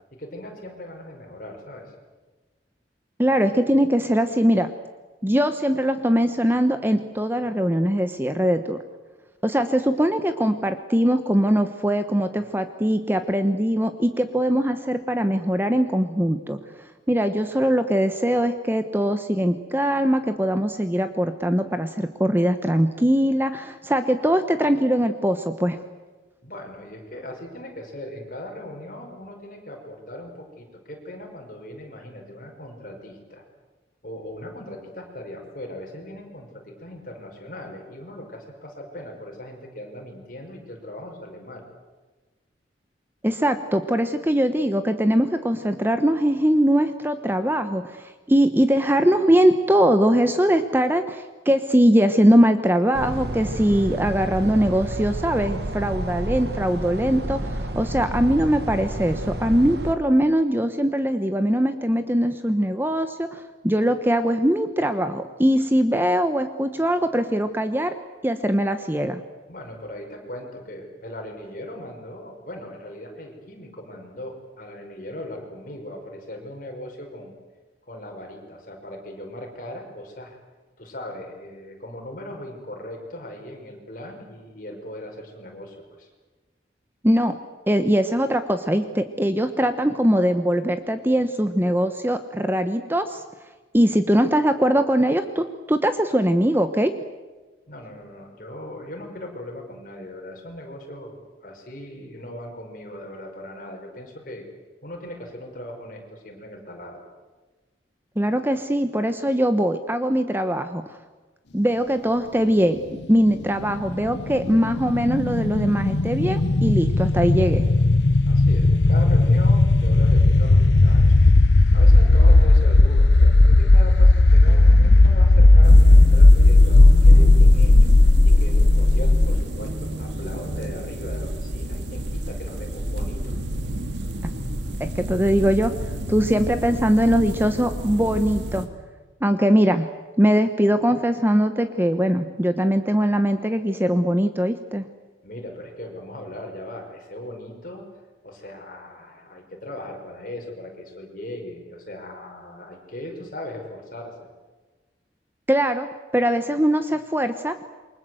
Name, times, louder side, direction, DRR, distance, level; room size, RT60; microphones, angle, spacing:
voice 1, 0.1-1.9 26.4-33.4 34.0-41.6 69.5-77.3 77.9-80.4 80.8-86.1 97.7-104.4 104.8-107.1 118.3-121.3 121.7-133.3 145.2-147.9 148.2-154.1, left 1 dB, 50° left, 1 dB, 5.5 m, -38 dB
voice 2, 3.2-4.7 5.2-8.8 9.4-16.6 17.1-25.8 43.2-67.9 68.2-69.2 87.0-87.3 87.7-93.2 93.7-96.9 108.2-110.8 111.5-117.6 134.8-135.7 136.1-138.7 139.2-139.9 140.2-144.8 155.5-155.9 156.1-157.5, equal, 10° right, 9 dB, 1.0 m, -21 dB
sound 1, 52.9-60.0, right 1 dB, 60° right, 1.8 m, -30 dB
sound 2, 113.5-129.4, left 2 dB, 75° left, 0.8 m, -14 dB
sound 3, 125.6-138.7, right 1 dB, 80° right, 2.5 m, -30 dB
28.0 x 23.5 x 7.9 m, 1.3 s
head